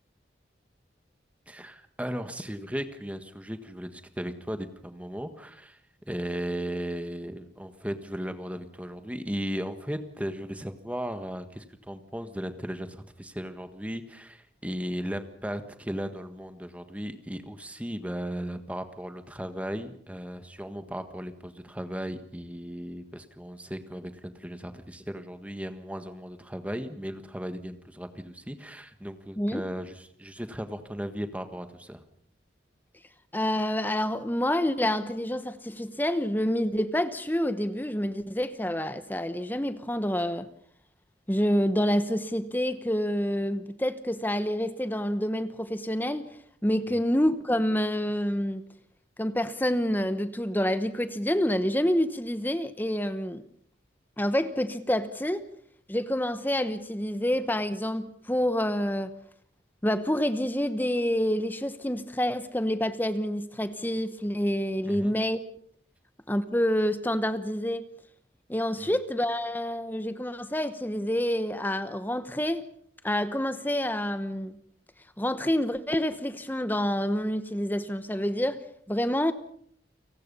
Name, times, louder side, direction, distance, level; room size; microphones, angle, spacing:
voice 1, 1.5-5.8 6.1-32.0 46.9-47.0 64.8-65.2 68.8-69.0, equal, 5° right, 1.5 m, -36 dB
voice 2, 33.3-40.5 41.3-46.3 46.6-48.6 49.2-53.4 54.2-55.5 55.9-59.1 59.8-65.4 66.3-67.9 68.5-72.7 73.0-74.6 75.2-78.6 78.9-79.3, equal, 10° left, 0.9 m, -27 dB
29.5 x 18.5 x 5.5 m
head